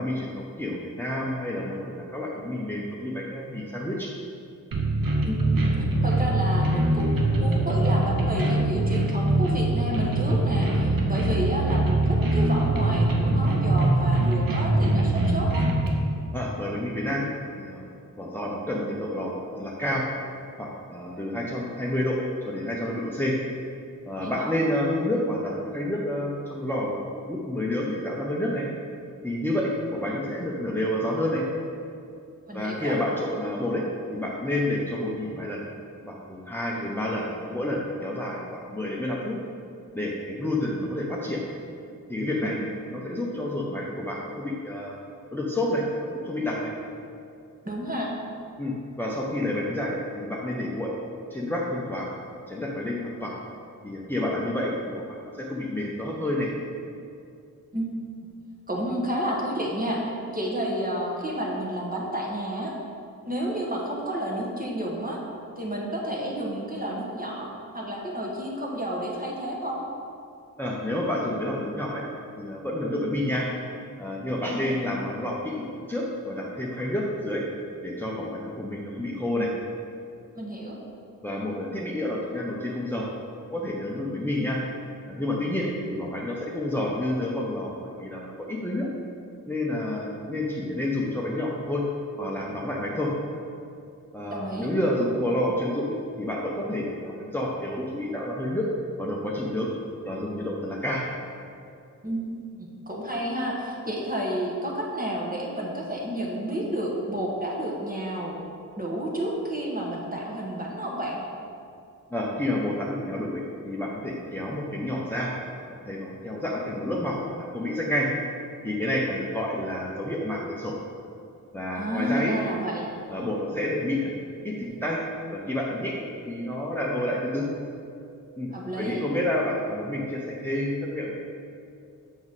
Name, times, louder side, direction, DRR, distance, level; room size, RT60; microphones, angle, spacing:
voice 1, 0.0-4.1 16.3-17.3 17.5-17.8 18.2-20.0 20.6-22.2 22.4-23.3 24.1-28.6 29.2-31.4 32.5-33.8 34.1-35.6 36.1-39.3 39.9-41.4 42.1-42.6 42.9-45.0 45.3-45.9 46.1-46.7 48.6-50.9 51.3-52.1 52.5-53.3 53.8-56.5 70.6-72.0 72.4-73.5 74.0-75.6 75.9-77.4 77.8-79.5 81.2-83.1 83.5-84.6 85.1-88.9 89.5-91.8 92.2-93.1 94.1-98.7 99.0-99.7 100.1-101.0 112.1-115.3 115.8-118.1 118.6-120.8 121.5-122.3 123.1-124.1 124.4-125.0 125.3-127.5 128.4-128.5 128.8-131.1, left 1 dB, 5° left, -4 dB, 0.8 m, -29 dB
sound 1, 4.7-15.9, right 2 dB, 85° right, 0.9 m, -23 dB
voice 2, 5.2-5.7 6.0-15.7 24.2-24.5 32.5-33.0 42.4-42.6 47.6-48.1 57.7-58.0 58.7-62.7 63.2-65.2 65.6-69.9 74.4-74.6 80.4-80.8 94.3-94.7 102.0-108.4 108.7-111.2 121.7-122.9 128.5-129.0, right 1 dB, 25° right, -2 dB, 1.3 m, -30 dB
7.0 x 6.0 x 4.1 m, 2.5 s
wide cardioid pair, 80°, 33 cm